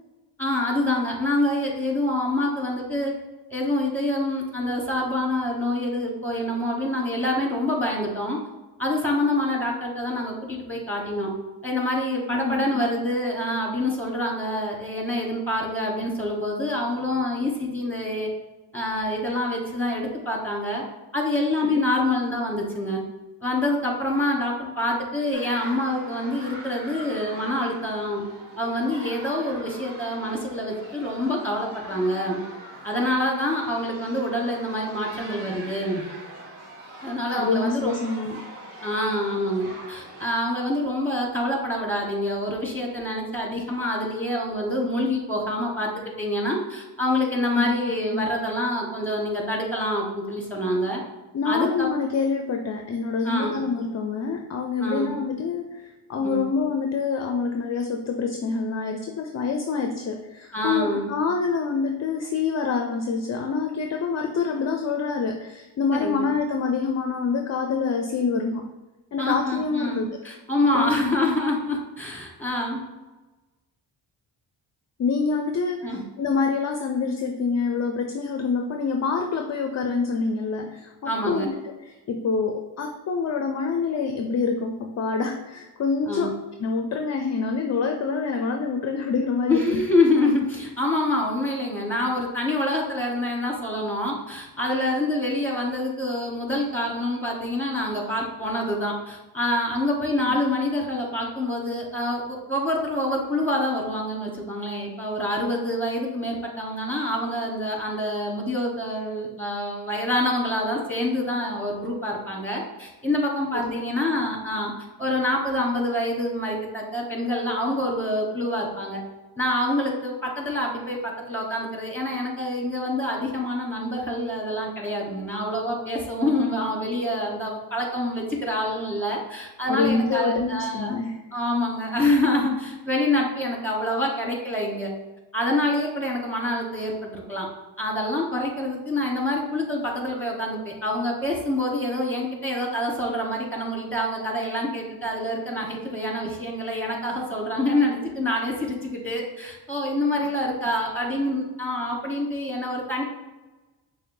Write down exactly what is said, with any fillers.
ஆ அதுதாங்க. நாங்க எ எதுவும் அம்மாக்கு வந்துட்டு எதுவும் இதயம் அந்த சார்பான நோய் எதுவும் இருக்கோ என்னமோ அப்படின்னு நாங்க எல்லாருமே ரொம்ப பயந்துட்டோம். அது சம்மந்தமான டாக்டர்ட்ட தான் நாங்க கூட்டிட்டு போய் காட்டினோம். இந்த மாரி படபடன்னு வருது அ அப்படின்னு சொல்றாங்க. என்ன ஏதுன்னு பாருங்க அப்படின்னு சொல்லும்போது, அவங்களும் இசிஜி இந்த அ இதெல்லாம் வச்சு தான் எடுத்து பார்த்தாங்க. அது எல்லாமே நார்மல்ன்னு தான் வந்துச்சுங்க. வந்ததுக்கப்புறமா டாக்டர் பார்த்துட்டு, என் அம்மாவுக்கு வந்து இருக்கிறது மன அழுத்தம். அவங்க வந்து ஏதோ ஒரு விஷயத்த மனசுக்குள்ள வச்சுட்டு ரொம்ப கவலைப்படுறாங்க. அதனால தான் அவங்களுக்கு வந்து உடல்ல இந்த மாரி மாற்றங்கள் வருது. அதனால அவங்கள ரொம்ப வந்து ரொ சரியா சொன்னீங்க. ஆ ஆமாங்க. அ அவங்க வந்து ரொம்ப கவலைப்பட விடாதீங்க. ஒரு விஷயத்த நெனச்சு அதிகமா அதிலேயே அவங்க வந்து மூழ்கி போகாம பார்த்துக்கிட்டீங்கன்னா, அவங்களுக்கு இந்த மாரி வர்றதெல்லாம் கொஞ்சம் நீங்க தடுக்கலாம் அப்படின்னு சொல்லி சொன்னாங்க. நானும் அதுக்கப் இன்னொன்னு கேள்விப்பட்டேன். என்னோட ஆ, சொந்தக்காரங்க ஒருத்தவங்க, அவங்க ஆ, எப்படின்னா வந்துட்டு, அவங்க ம். ரொம்ப வந்துட்டு அவங்களுக்கு நெறைய சொத்து பிரச்சனைகள்லாம் ஆயிருச்சு. ப்ளஸ் வயசும் ஆயிருச்சு. ஆ, அவங்களுக்கு காதுல வந்துட்டு சீ வர ஆரம்பிச்சுருச்சு. ஆனா கேட்டப்ப மருத்துவர் அப்படிதான் சொல்றாரு. இந்த மாரி சரிங்க. மன அழுத்தம் அதிகமானா வந்து காதுல சீழ் வருமாம். எனக்கு ஆச்சரியமா ஆஹஹ. இருந்தது. ஆமா. ஏன்னா ஆ, நீங்க வந்துட்டு ம். இந்த மாரியெல்லாம் சந்திச்சிருக்கீங்க. இவ்வளோ பிரச்சனைகள் இருந்தப்போ, நீங்க பார்க்ல போய் உட்காருவேன்னு சொன்னீங்கல்ல. அப்போ ஆமாங்க. வந்துட்டு இப்போ அப்போ உங்களோட மனநிலை எப்படி இருக்கும்? அப்பாடா! ஆ. கொஞ்சம் என்ன உட்டுருங்க. என்ன வந்து இந்த உலகத்துல இருந்து என்ன கொண்டாந்து உட்டுருங்க அப்படிங்கிற மாரி இருக்கும். ஆமாமா. உண்மையிலேங்க. நான் ஒரு தனி உலகத்துல இருந்தேன்னு தான் சொல்லணும். அதுலருந்து வெளிய வந்ததுக்கு முதல் காரணம்னு பார்த்தீங்கன்னா, நான் அங்க பார்க் போனது தான். அ அங்க போய் நாலு மனிதர்கள பார்க்கும்போது, அ ஒ ஒவ்வொருத்தரும் ஒவ்வொரு குழுவா தான் வருவாங்கன்னு வச்சுக்கோங்களேன். இப்ப ஒரு அறுபது வயதுக்கு மேற்பட்டவங்கன்னா, அவங்க அந்த அந்த முதியோர்கள் அ வயதானவங்களா தான் சேர்ந்து தான் ஒரு குரூப்பா இருப்பாங்க. இந்த பக்கம் சரி. பார்த்தீங்கன்னா, அ ஒரு நாற்பது, ஐம்பது வயது மதிக்கத்தக்க பெண்கள்லாம் அவங்க ஒரு குழுவா இருப்பாங்க. நான் அவங்களுக்கு பக்கத்துல அப்படி போய் பக்கத்துல உட்காந்துக்கிறது. ஏன்னா, எனக்கு இங்க வந்து அதிகமான நண்பர்கள் அதெல்லாம் கிடையாதுங்க. நான் அவ்வளவா பேசவும் அ வெளிய அந்த பழக்கம் வச்சுக்கிற ஆளும் இல்ல. அது அதனால எனக்கு அது இன்ட்ரோவர்ட்ன்னு வச்சுக்கோங்களேன். ஆமாங்க. வெளி நட்பு எனக்கு அவ்வளவா கிடைக்கல இங்க. அதனாலேயே கூட எனக்கு மன அழுத்தம் ஏற்பட்டுருக்கலாம். அதெல்லாம் குறைக்கிறதுக்கு நான் இந்த மாரி குழுக்கள் பக்கத்துல போய் உட்காந்துப்பேன். அவங்க பேசும்போது ஏதோ என்கிட்ட ஏதோ கதை சொல்ற மாரி கண்ண மூடிட்டு, அவங்க கதையெல்லாம் கேட்டுட்டு, அதுல இருக்க நகைச்சுவையான விஷயங்கள எனக்காக சொல்றாங்கன்னு நெனச்சுட்டு நானே சிரிச்சுக்கிட்டு, "ஓ! இந்த மாரிலாம் இருக்கா?" அப்படின்னு ஆ அப்படின்ட்டு என்ன ஒரு தனி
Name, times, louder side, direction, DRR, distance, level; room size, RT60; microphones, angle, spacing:
voice 1, 0.4-3.1 3.5-8.4 8.8-11.3 11.6-18.3 18.7-20.8 21.1-23.0 23.4-28.2 28.6-32.4 32.8-36.0 37.0-38.1 38.8-51.0 51.4-51.9 53.2-53.6 54.8-55.2 56.2-56.4 60.5-61.2 65.9-66.2 69.2-72.8 75.8-76.0 81.0-81.5 86.1-86.3 89.5-114.7 115.0-119.0 119.4-131.0 131.3-134.9 135.3-137.5 137.8-153.0, left 1 dB, 5° left, -1 dB, 1.4 m, -26 dB
voice 2, 12.3-12.8 21.7-21.9 37.3-38.4 47.6-47.7 48.1-48.2 51.3-68.7 69.1-70.1 70.7-71.2 75.0-81.5 81.8-86.3 86.6-89.8 113.5-113.7 125.3-125.5 129.7-131.2, left 5 dB, 35° left, 4 dB, 0.4 m, -26 dB
sound 1, 25.3-40.3, right 1 dB, 80° right, 1.1 m, -42 dB
6.2 x 2.2 x 2.7 m, 1.1 s
cardioid pair, 60°, 47 cm